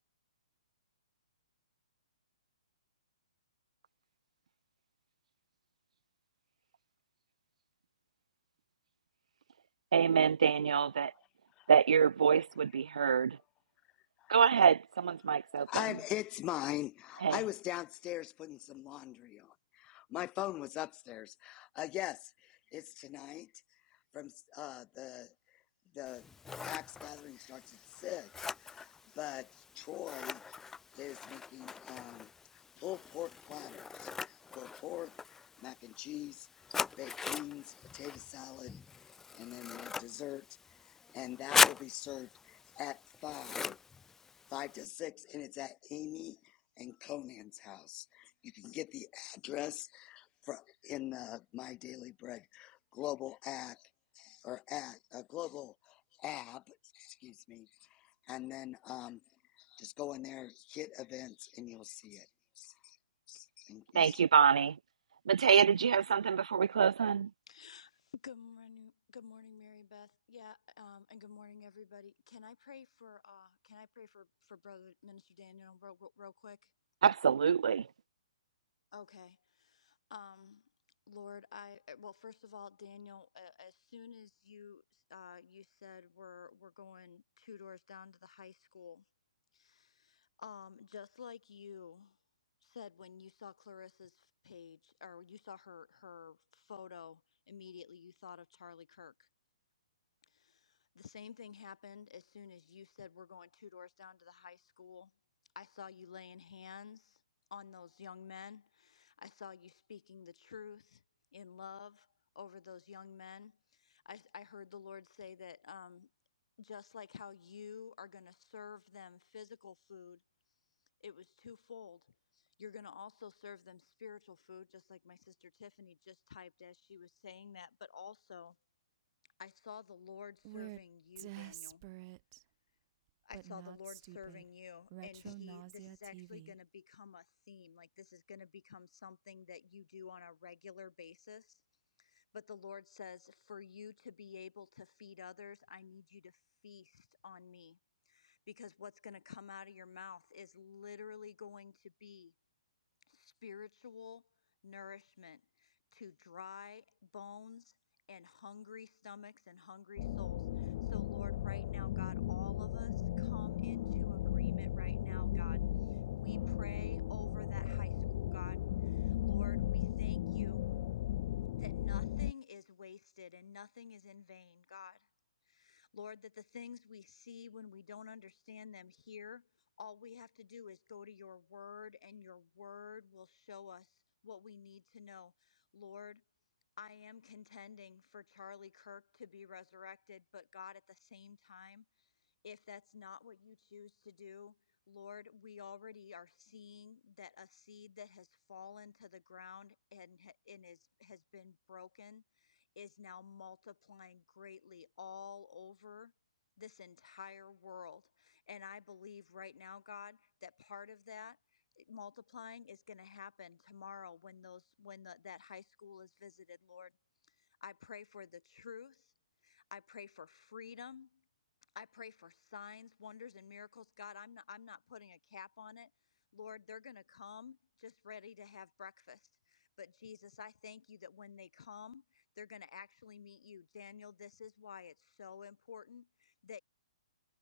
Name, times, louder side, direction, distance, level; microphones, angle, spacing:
voice 1, 9.9-11.1 11.7-13.4 14.3-15.7 17.2-17.4 63.9-64.8 65.3-67.3 77.0-77.9, right 7 dB, 70° right, 0.4 m, -26 dB
voice 2, 15.5-23.5 24.1-25.3 25.9-26.3 26.6-30.6 30.9-40.5 40.8-43.8 44.5-53.9 54.1-59.2 59.6-62.3 62.6-63.0 63.3-64.2, left 16 dB, 25° left, 4.2 m, -43 dB
Scissors, 26.1-44.9, left 5 dB, 10° left, 0.5 m, -39 dB
voice 3, 67.5-76.6 78.9-80.7 81.1-89.0 89.5-92.2 92.6-97.2 97.5-99.3 100.3-105.1 105.6-107.2 107.5-111.0 111.3-112.1 112.4-116.1 116.6-120.2 121.0-122.1 122.6-128.6 129.4-131.8 133.3-141.6 142.0-147.8 148.1-152.3 153.1-154.2 154.6-157.7 158.1-165.6 165.9-170.7 171.5-175.1 175.5-179.5 179.8-183.9 184.2-186.2 186.8-191.8 192.4-194.6 194.9-206.1 206.6-211.4 211.8-216.9 217.6-219.1 219.4-221.2 221.8-225.9 226.3-229.2 229.5-236.6, left 7 dB, 65° left, 3.6 m, -51 dB
Female speech woman speaking, 130.4-130.8 131.2-132.4 133.3-134.4 134.9-136.5, right 21 dB, 40° right, 1.0 m, -49 dB
sound 1, 160.0-172.3, left 14 dB, 45° left, 1.7 m, -36 dB
figure-of-eight pair, 130°, 4 cm